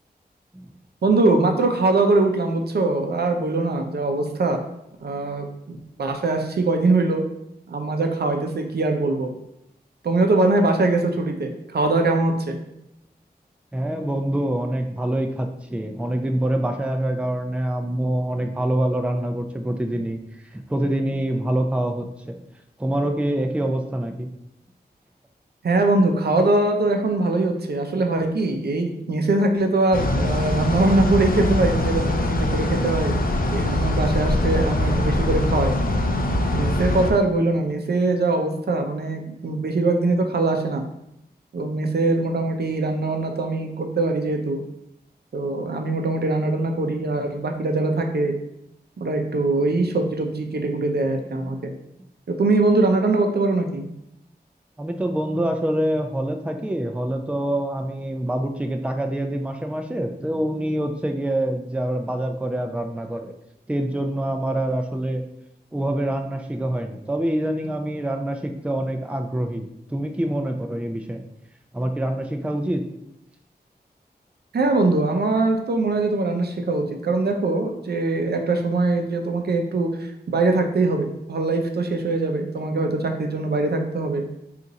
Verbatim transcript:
বন্ধু মাত্র খাওয়া দাওয়া করে উঠলাম বুঝছো। আর বললো না যা অবস্থা। আহ বাসায় আসছি কয়দিন হইলো। আম্মা যা খাওয়াইতেছে কি আর বলবো। তুমিও তো বানায় বাসায় গেছো ছুটিতে, খাওয়া দাওয়া কেমন হচ্ছে? হ্যাঁ বন্ধু, অনেক ভালোই খাচ্ছি। অনেকদিন পরে বাসায় আসার কারণে আম্মু অনেক ভালো ভালো রান্না করছে প্রতিদিনই। প্রতিদিনই ভালো খাওয়া হচ্ছে। তোমারও কি একই অবস্থা নাকি? হ্যাঁ বন্ধু, খাওয়া দাওয়া তো এখন ভালোই হচ্ছে। আসলে হয় কি, এই মেসে থাকলে তো আর আহ, রান্না বান্না করে খেতে হয়, যেরকম নিজে থেকে খেতে হয়। এই জন্য বাসায় আসতে আমি একটু বেশি করে খাওয়াই। মেসের কথা আর বললো না, মেসে যা অবস্থা মানে বেশিরভাগ দিনই তো খালা আসে না। তো মেসের মোটামুটি রান্না বান্না তো আমি করতে পারি যেহেতু। তো আমি মোটামুটি রান্না টান্না করি, আর বাকিরা যারা থাকে ওরা একটু ওই সবজি টবজি কেটে কুটে দেয় আর কি আমাকে। তো তুমি বন্ধু রান্না টান্না করতে পারো নাকি? আমি তো বন্ধু আসলে হলে থাকি। হলে তো আমি বাবুর্চিকে টাকা দিয়ে দিই মাসে মাসে, তো উনি হচ্ছে গিয়ে যা বাজার করে আর রান্না করে। তো এর জন্য আমার আর আসলে ওভাবে রান্না শেখা হয়নি, তবে ইদানিং আমি রান্না শিখতে অনেক আগ্রহী। তুমি কি মনে করো এই বিষয়ে? আমার কি রান্না শেখা উচিত? হ্যাঁ বন্ধু, আমার তো মনে হয় যে তোমার রান্না শেখা উচিত। কারণ দেখো যে একটা সময় যে তোমাকে একটু বাইরে থাকতেই হবে, হল লাইফ তো শেষ হয়ে যাবে, তোমাকে হয়তো চাকরির জন্য বাইরে থাকতে হবে।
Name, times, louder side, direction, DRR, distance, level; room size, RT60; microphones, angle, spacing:
voice 1, 1.0-4.6 5.0-7.2 7.7-9.3 10.0-12.6 25.6-33.1 33.5-35.8 36.5-40.8 41.5-44.6 45.3-48.4 49.0-51.7 52.3-53.9 74.5-84.2, right 2 dB, 70° right, 4 dB, 0.5 m, -22 dB
voice 2, 13.7-20.2 20.5-22.4 22.8-24.3 54.8-63.3 63.7-65.2 65.7-71.2 71.7-72.8, right 1 dB, 5° right, 5 dB, 0.4 m, -25 dB
sound 1, 29.9-37.1, left 1 dB, 55° left, 0.5 m, -23 dB
3.9 x 2.5 x 3.9 m, 0.80 s
wide cardioid pair, 55°, 17 cm